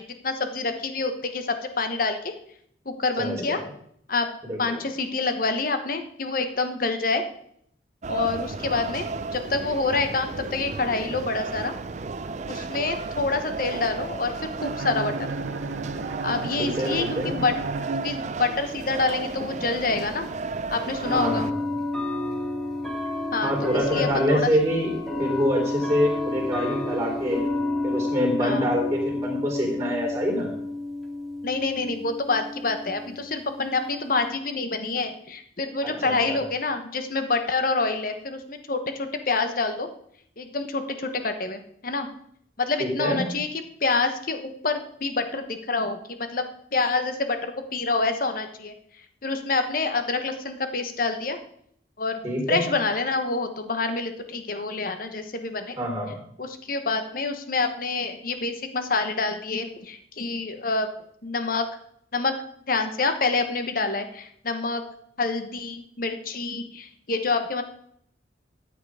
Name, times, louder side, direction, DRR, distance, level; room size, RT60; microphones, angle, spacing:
voice 1, 0.0-2.3 2.8-3.6 4.1-4.3 4.6-7.2 8.1-9.1 9.3-11.7 12.5-14.3 14.6-15.1 16.2-20.3 20.7-21.5 23.3-23.5 23.9-24.5 28.4-28.7 31.4-39.9 40.4-42.1 42.6-43.5 43.8-46.4 46.7-48.7 49.2-51.4 52.0-52.2 52.5-55.7 56.4-60.9 61.2-61.6 62.1-62.3 62.7-64.8 65.2-67.6, left 3 dB, 50° left, 8 dB, 1.2 m, -27 dB
voice 2, 3.2-3.6 4.4-4.8 16.6-17.4 21.1-21.7 23.4-24.9 25.2-27.4 27.8-30.5 35.8-36.4 42.8-43.2 52.2-52.6 55.8-56.1, equal, 15° right, 0 dB, 4.0 m, -26 dB
sound 1, 8.0-21.5, right 3 dB, 40° right, 0.5 m, -34 dB
Bowed string instrument, 14.6-18.7, right 3 dB, 90° right, 0.7 m, -34 dB
sound 2, 18.8-18.9 20.0-20.1 21.0-34.3, left 2 dB, ahead, 2.5 m, -30 dB
13.5 x 8.3 x 4.9 m, 0.69 s
head